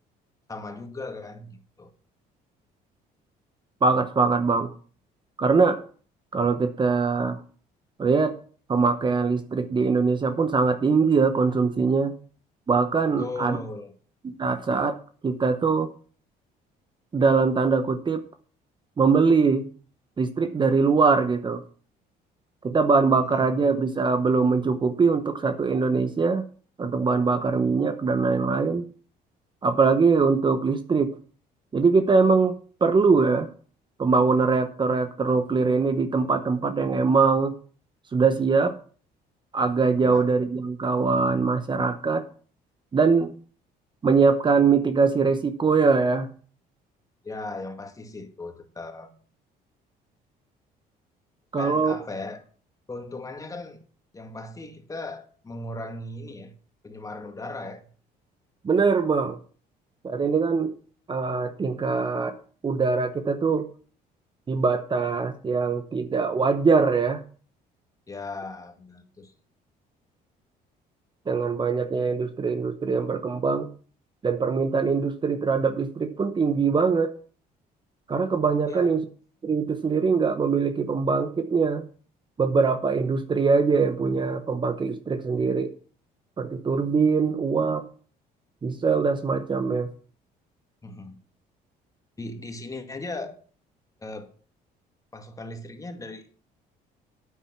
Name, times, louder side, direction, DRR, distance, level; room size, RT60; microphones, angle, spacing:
voice 1, 0.5-1.9 13.2-13.9 23.1-23.5 40.0-40.3 47.2-49.2 51.6-52.4 52.9-53.8 54.1-56.5 56.8-57.8 68.1-69.3 78.7-79.0 90.8-91.2 92.2-93.3 94.0-94.3 95.1-96.3, left 2 dB, 20° left, 6 dB, 1.8 m, -37 dB
voice 2, 3.8-4.7 5.4-5.8 6.3-7.4 8.0-8.3 8.7-12.1 12.7-13.6 14.2-15.0 15.2-15.9 17.1-18.2 19.0-19.6 20.2-21.6 22.6-26.4 26.8-28.8 29.6-31.1 31.7-33.5 34.0-37.5 38.1-38.7 39.5-42.2 42.9-43.3 44.0-46.3 51.5-51.9 58.6-59.4 60.0-60.7 61.1-62.3 62.6-63.7 64.5-67.2 71.3-73.7 74.2-77.1 78.1-79.0 79.4-81.8 82.4-85.7 86.4-87.8 88.6-89.9, right 4 dB, 30° right, 9 dB, 0.9 m, -22 dB
9.3 x 9.1 x 5.9 m, 0.42 s
cardioid pair, 110°, 17 cm